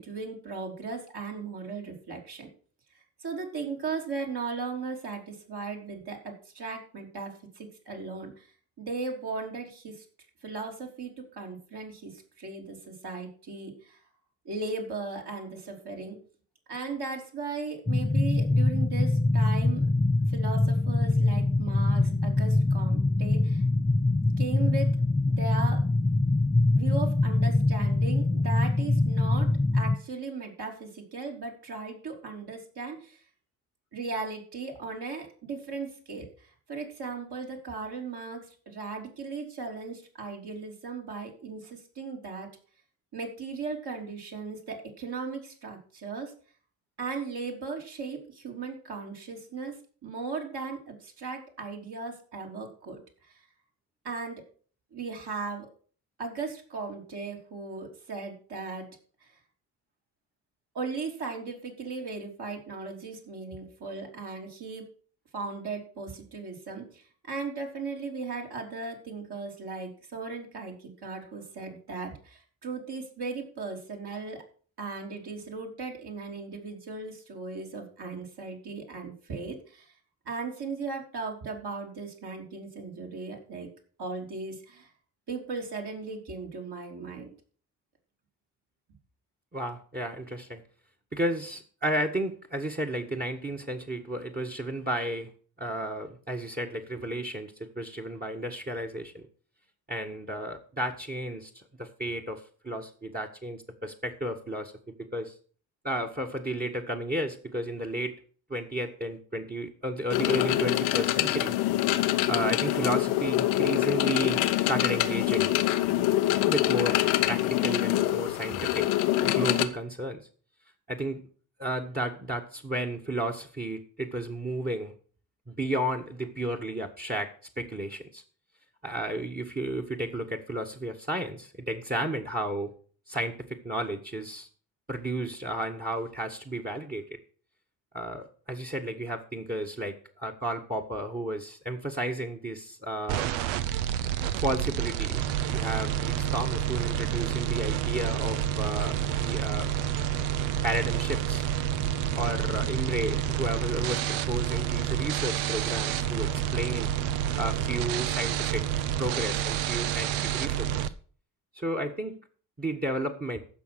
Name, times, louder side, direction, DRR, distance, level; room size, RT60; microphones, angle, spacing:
voice 1, 0.0-2.5 3.2-8.5 8.8-10.1 10.4-14.0 14.5-16.2 16.7-19.9 20.3-23.6 24.4-25.0 25.3-25.8 26.7-33.2 33.9-42.5 43.1-46.3 47.0-53.0 53.3-53.4 54.0-54.4 54.9-55.7 56.2-58.9 59.2-59.4 60.7-64.9 65.3-74.4 74.8-79.9 80.3-83.7 84.0-84.9 85.3-87.3, right 4 dB, 50° right, 0 dB, 3.6 m, -37 dB
sound 1, 17.9-30.0, left 2 dB, 10° left, 0.5 m, -24 dB
voice 2, 89.5-90.6 91.1-95.3 95.6-99.3 99.9-101.5 101.8-104.7 105.1-105.3 105.8-108.1 108.5-111.6 112.3-115.5 116.5-117.0 117.3-118.9 119.2-120.2 120.9-121.2 121.6-124.9 125.5-127.3 127.6-128.2 128.8-132.7 133.1-134.5 134.9-137.0 137.9-143.3 144.4-149.7 150.6-151.4 152.2-156.9 157.4-158.6 159.0-160.9 161.5-162.2 162.6-163.4, right 1 dB, 20° right, 7 dB, 1.7 m, -33 dB
sound 2, 110.1-119.7, left 14 dB, 75° left, 0.9 m, -25 dB
sound 3, 143.1-160.9, right 10 dB, 65° right, 0.8 m, -29 dB
15.0 x 6.0 x 6.2 m, 0.44 s
hypercardioid pair, 40°, 50 cm